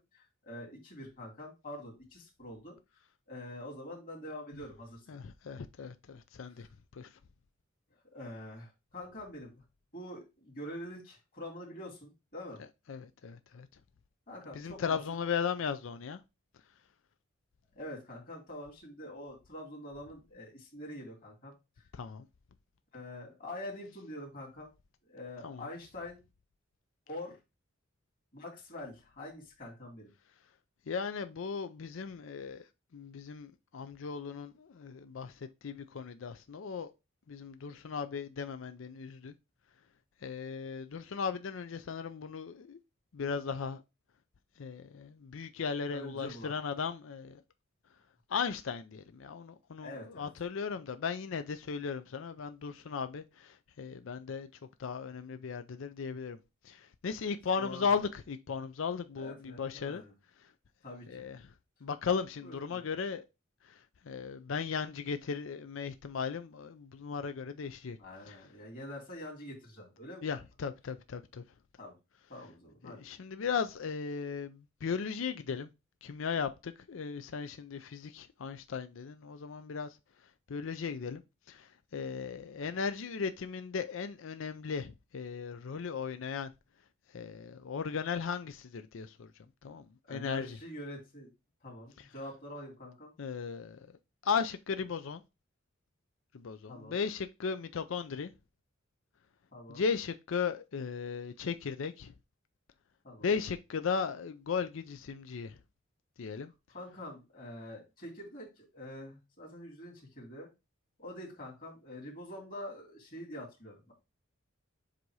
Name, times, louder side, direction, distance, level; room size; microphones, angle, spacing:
voice 1, 0.1-2.8 3.3-5.1 6.6-6.7 8.1-9.6 9.9-12.6 14.3-15.0 17.7-21.5 22.9-24.7 25.0-26.2 27.1-27.4 28.3-30.1 45.9-46.5 49.8-50.3 57.2-57.3 57.6-57.9 59.2-60.1 60.8-61.3 62.4-62.8 68.0-70.4 71.8-72.0 72.3-73.0 90.1-91.3 91.6-93.1 96.7-97.0 99.5-99.8 103.0-103.3 106.7-110.5 111.0-113.9, left 1 dB, 45° left, 2.6 m, -45 dB
voice 2, 5.1-6.7 6.9-7.1 12.9-13.7 14.5-16.2 21.9-22.3 25.4-25.6 30.9-32.6 32.9-36.9 37.3-39.3 40.2-42.8 43.1-43.8 44.6-47.4 48.3-54.5 54.8-56.4 56.6-60.0 61.1-61.4 61.8-63.3 63.6-68.0 68.3-68.4 70.2-71.4 72.8-75.7 76.0-80.0 80.5-81.2 81.5-86.5 87.1-89.3 89.6-90.6 93.2-93.8 94.2-95.2 96.3-98.3 99.7-102.1 103.2-105.6 106.2-106.5, left 6 dB, 65° left, 0.5 m, -36 dB
7.5 x 2.7 x 4.7 m
head